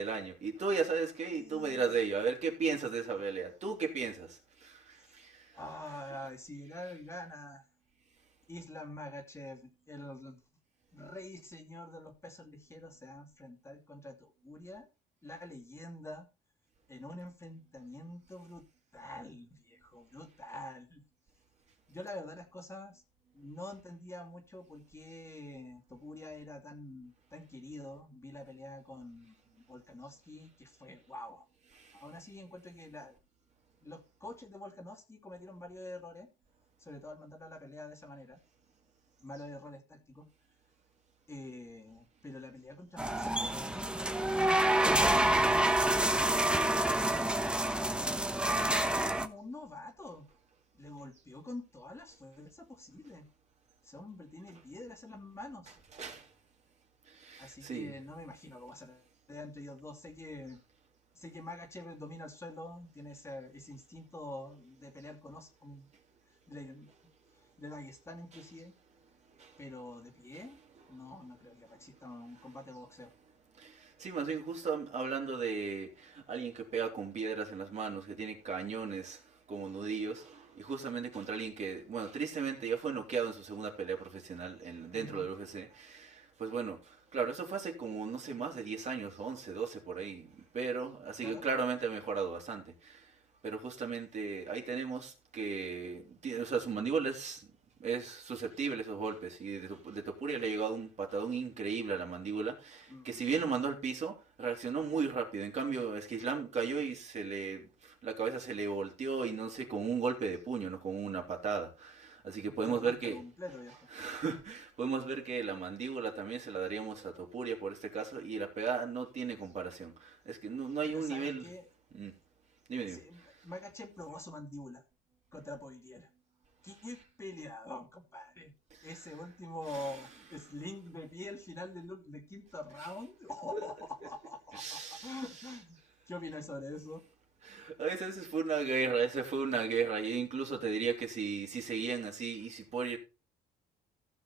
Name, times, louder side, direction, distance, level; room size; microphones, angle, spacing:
voice 1, 0.0-5.3 31.8-31.9 55.9-56.3 57.2-57.9 69.4-69.5 73.6-73.7 74.0-79.2 79.5-86.8 87.1-93.0 93.4-97.5 97.8-107.6 108.0-113.2 113.9-121.4 121.9-122.1 122.7-123.0 133.5-133.6 134.5-135.2 137.4-143.0, right 5 dB, 40° right, 3.4 m, -36 dB
voice 2, 1.3-2.0 5.0-5.1 5.5-7.6 8.5-10.4 10.9-14.9 15.2-16.3 16.9-18.6 18.9-21.0 21.9-23.0 23.3-31.5 31.9-33.1 33.8-36.3 36.8-38.4 39.2-40.3 41.3-47.3 48.0-50.3 50.7-53.3 53.8-55.8 57.4-60.6 61.1-65.9 66.3-66.9 67.3-68.7 69.6-70.6 70.9-73.1 84.9-85.3 91.2-91.5 102.9-103.5 112.4-113.9 120.8-121.7 122.8-124.8 125.3-126.1 126.6-128.5 128.8-135.8 136.1-137.0, left 1 dB, 15° left, 2.7 m, -46 dB
sound 1, 43.0-49.3, right 1 dB, 5° right, 1.1 m, -28 dB
15.5 x 6.2 x 4.4 m
cardioid pair, 110°, 17 cm